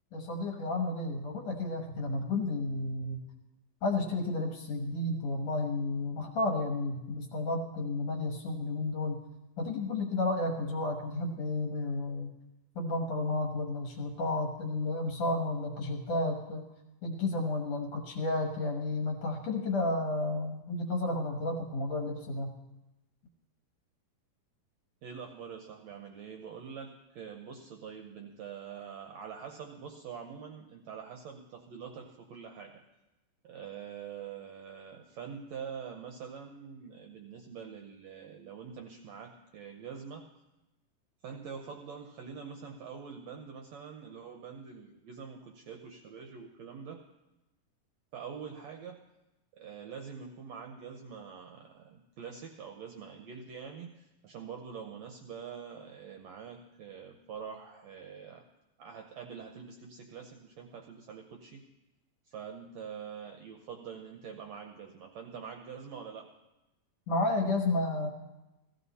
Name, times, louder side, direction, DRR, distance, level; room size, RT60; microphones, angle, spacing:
voice 1, 0.1-3.2 3.8-9.2 9.6-12.3 12.8-16.7 17.0-22.5 67.1-68.1, left 2 dB, 60° left, 3 dB, 2.0 m, -32 dB
voice 2, 25.0-32.8 33.4-40.3 41.2-47.0 48.1-49.0 49.5-58.5 58.8-61.6 62.2-66.3, right 6 dB, 75° right, 3 dB, 1.6 m, -45 dB
16.5 x 14.5 x 4.2 m, 1.0 s
omnidirectional pair, 4.1 m